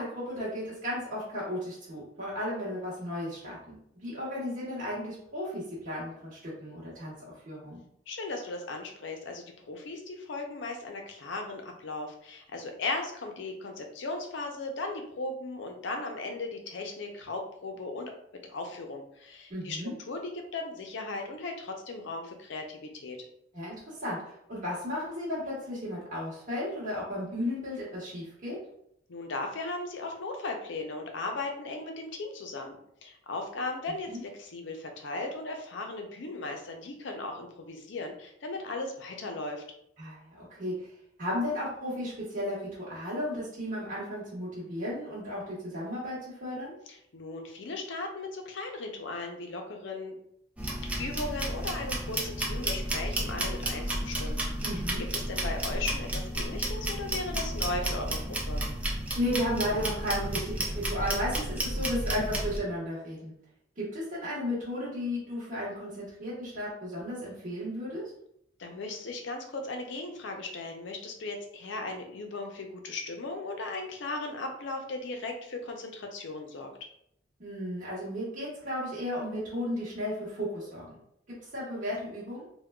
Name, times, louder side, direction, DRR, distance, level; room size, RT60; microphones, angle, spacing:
voice 1, 0.0-7.1 7.4-7.8 19.5-19.9 23.5-23.7 24.0-24.2 24.5-28.6 34.1-34.2 40.0-40.9 41.2-46.8 54.6-55.0 59.1-63.3 63.8-68.0 77.4-81.0 81.5-82.5, left 1 dB, 45° right, -8 dB, 1.1 m, -34 dB
voice 2, 8.1-18.1 18.5-19.8 20.1-23.2 29.1-32.7 33.0-39.6 46.9-50.2 51.0-54.4 55.1-58.6 68.6-76.7, left 2 dB, 65° left, 3 dB, 0.5 m, -37 dB
sound 1, 50.6-62.6, right 1 dB, 5° right, 0.4 m, -32 dB
3.6 x 2.2 x 2.2 m, 0.73 s
head